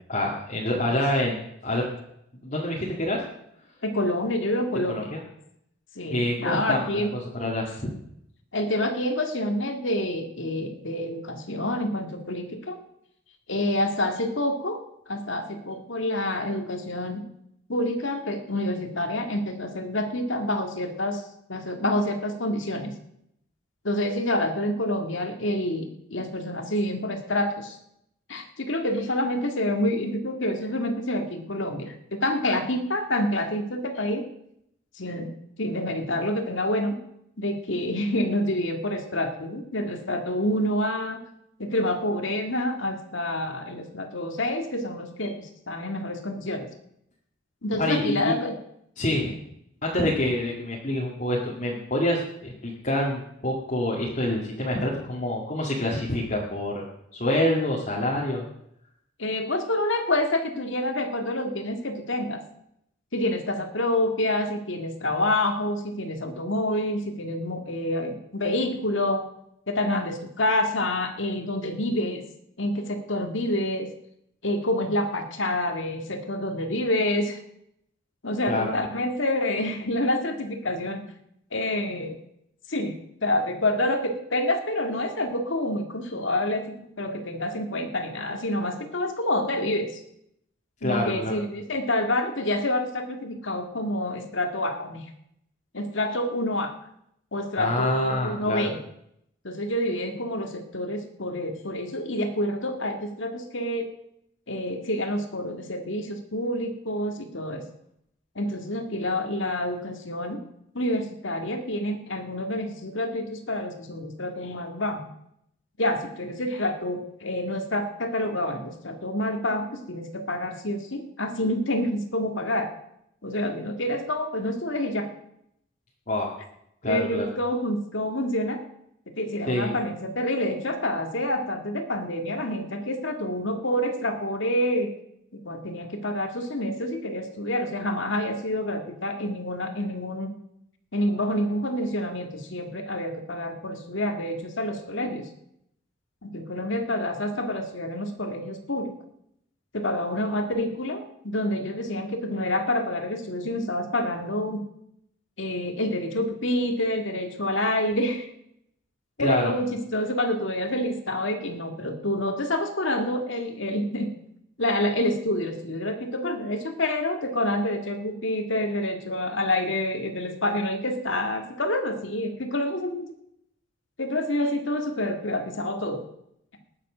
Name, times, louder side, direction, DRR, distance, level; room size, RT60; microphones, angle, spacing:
voice 1, 0.1-1.9 2.4-3.2 4.9-5.2 6.1-7.0 7.4-8.0 47.8-48.3 49.0-49.3 49.8-56.8 57.1-58.4 78.5-78.7 90.8-91.4 97.6-98.7 126.1-126.3 126.8-127.3 129.5-129.7 159.2-159.5, left 1 dB, 40° left, -3 dB, 1.9 m, -26 dB
voice 2, 3.8-5.1 6.0-7.1 8.5-12.8 13.5-14.8 15.1-17.2 17.7-21.2 21.5-22.9 23.8-27.8 28.3-34.3 35.0-35.3 35.6-37.0 37.4-41.2 41.6-46.7 47.6-48.5 49.1-49.3 59.2-62.4 63.1-69.2 69.7-72.2 72.6-73.9 74.4-77.4 78.2-81.1 81.5-82.2 82.7-90.0 90.8-95.1 95.7-96.7 97.3-98.8 99.4-103.9 104.5-107.6 108.4-110.4 110.7-115.1 115.8-122.7 123.2-125.1 126.9-128.6 129.2-134.9 135.3-140.4 140.9-145.3 146.2-148.9 149.7-154.6 155.4-158.3 159.2-164.1 164.6-173.1 174.0-176.0, left 1 dB, 65° left, 6 dB, 1.9 m, -27 dB
19.0 x 7.5 x 6.2 m, 0.75 s
head